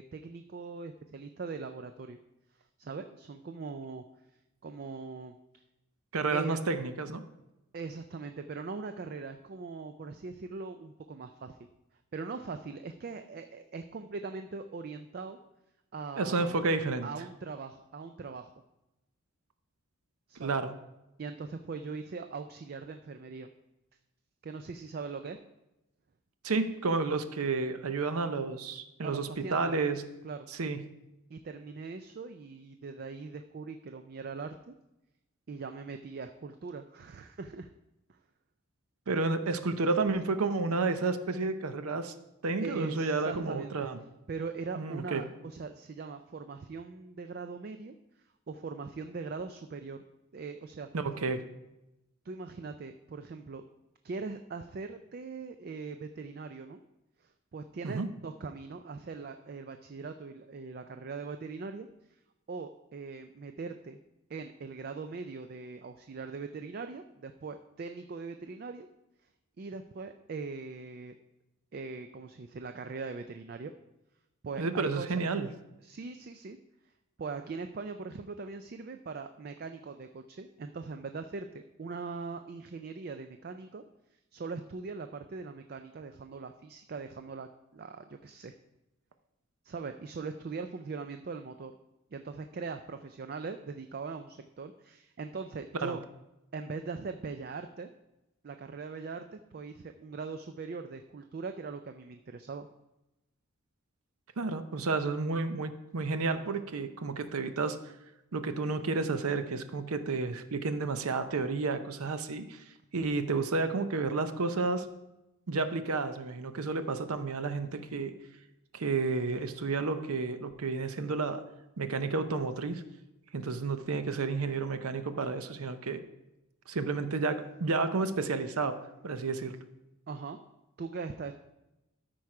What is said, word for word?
técnico especialista de laboratorio, ¿sabes? Son como, como, Carreras más eh, técnicas, ¿no? exactamente, pero no una carrera, es como, por así decirlo, un poco más fácil. Pero no fácil, es que es, es completamente orientado Es un a, enfoque a diferente. un trabajo, a un trabajo, ¿sabes? Claro. Y entonces pues yo hice auxiliar de enfermería, que no sé si sabes lo que es. Sí, como los que ayudan a los, en A los los pacientes, hospitales. claro. Sí, Y terminé eso y desde ahí descubrí que lo mío era el arte y ya me metí a escultura. pero en escultura también fue como una de esas especies de carreras técnicas, o eso ya era como Exactamente. otra. Pero era Mm, ok. una, o sea, se llama formación de grado medio o formación de grado superior. Eh, o sea, Ok. tú imagínate, por ejemplo, quieres hacerte eh, veterinario, ¿no? Pues Ujú. tienes dos caminos, hacer la- el bachillerato y la, eh, la carrera de veterinaria o eh, meterte en el grado medio de auxiliar de veterinaria, después técnico de veterinaria y después, eh, eh, ¿cómo se dice?, la carrera de veterinario. Pues Eh, Pero hay eso es cosas, genial. sí, sí, sí. Pues aquí en España, por ejemplo, también sirve para mecánicos de coche. Entonces, en vez de hacerte una ingeniería de mecánica, solo estudias la parte de la mecánica, dejando la física, dejando la, la- yo qué sé, ¿sabes? Y solo estudias el funcionamiento del motor. Y entonces creas profesionales dedicados a un sector. Entonces, yo, Claro. en vez de hacer Bellas Artes, la carrera de Bellas Artes, pues hice un grado superior de escultura, que era lo que a mí me interesaba. Claro, o sea, eso es muy, muy, muy genial porque como que te evitas lo que tú no quieres hacer, que es como que te expliquen demasiada teoría, cosas así, y te gusta ya como que ver las cosas ya aplicadas. Me imagino que eso le pasa también a la gente que, que estudia lo que, lo que viene siendo la mecánica automotriz, entonces no tiene que ser ingeniero mecánico para eso, sino que simplemente ya, ya va como especializado, por así decirlo. Ajá. ¿Tú qué estás?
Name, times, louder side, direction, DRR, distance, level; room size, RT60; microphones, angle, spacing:
voice 1, 0.0-2.2 2.8-4.0 4.6-5.4 6.3-6.6 7.7-11.6 12.1-15.4 15.9-16.6 17.0-18.5 20.3-20.6 21.2-23.5 24.4-25.4 29.0-29.8 30.2-30.5 31.3-34.7 35.5-37.7 38.1-38.2 42.6-43.9 44.3-50.0 50.3-50.9 52.2-53.6 54.0-56.8 57.2-62.2 62.5-64.0 64.3-68.9 69.6-71.2 71.7-73.7 74.4-75.2 75.8-76.6 77.2-83.8 84.3-88.5 89.6-91.7 92.1-96.0 96.5-97.9 98.4-102.7 130.1-130.4 130.8-131.3, right 4 dB, 45° right, 8 dB, 0.4 m, -41 dB
voice 2, 6.1-7.2 16.2-17.1 20.4-20.7 26.4-30.0 30.6-30.8 39.1-42.1 42.4-44.0 44.8-45.3 50.9-51.4 57.8-58.1 74.6-75.5 95.8-96.0 104.4-107.8 108.3-112.6 112.9-114.9 115.5-118.1 118.7-121.4 121.8-122.8 123.3-126.0 126.7-128.8 129.0-129.6, right 3 dB, 80° right, 10 dB, 0.6 m, -31 dB
13.0 x 4.7 x 4.8 m, 0.94 s
head